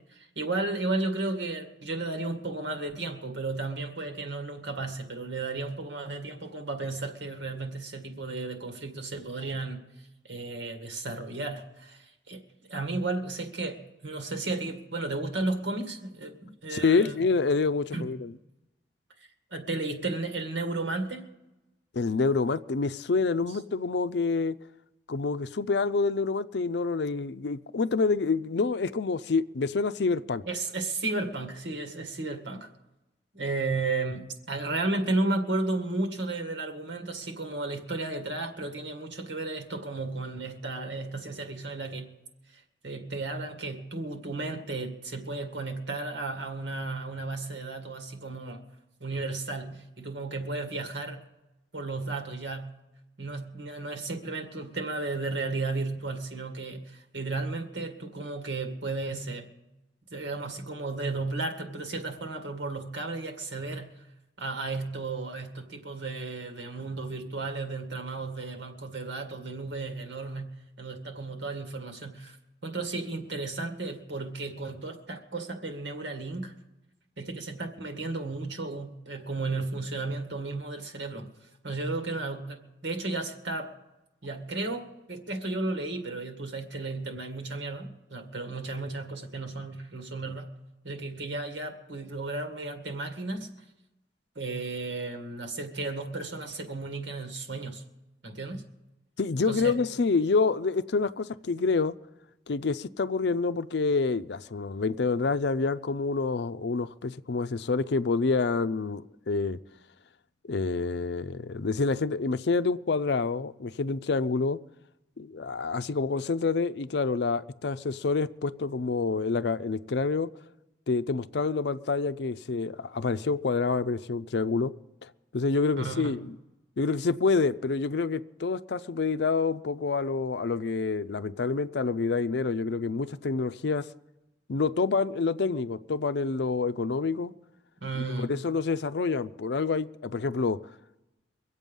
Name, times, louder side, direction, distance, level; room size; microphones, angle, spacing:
voice 1, 0.2-9.8 10.2-17.3 17.9-18.1 19.5-21.2 23.5-23.6 30.4-32.7 33.3-42.1 42.5-48.6 49.0-51.2 51.7-52.7 53.2-59.5 60.1-63.9 64.4-70.5 70.8-72.4 72.6-76.5 77.2-81.3 81.6-83.7 84.2-90.5 90.8-93.5 94.4-97.8 98.2-98.6 99.5-99.8 125.8-126.1 137.8-138.3, right 2 dB, 85° right, 2.0 m, -34 dB
voice 2, 16.7-18.3 21.9-24.6 25.1-30.4 99.2-101.9 102.5-109.6 110.4-114.6 115.2-120.3 120.9-124.7 125.0-126.3 126.8-133.9 134.5-137.3 138.2-140.6, left 4 dB, 65° left, 0.5 m, -27 dB
24.0 x 8.2 x 5.4 m
head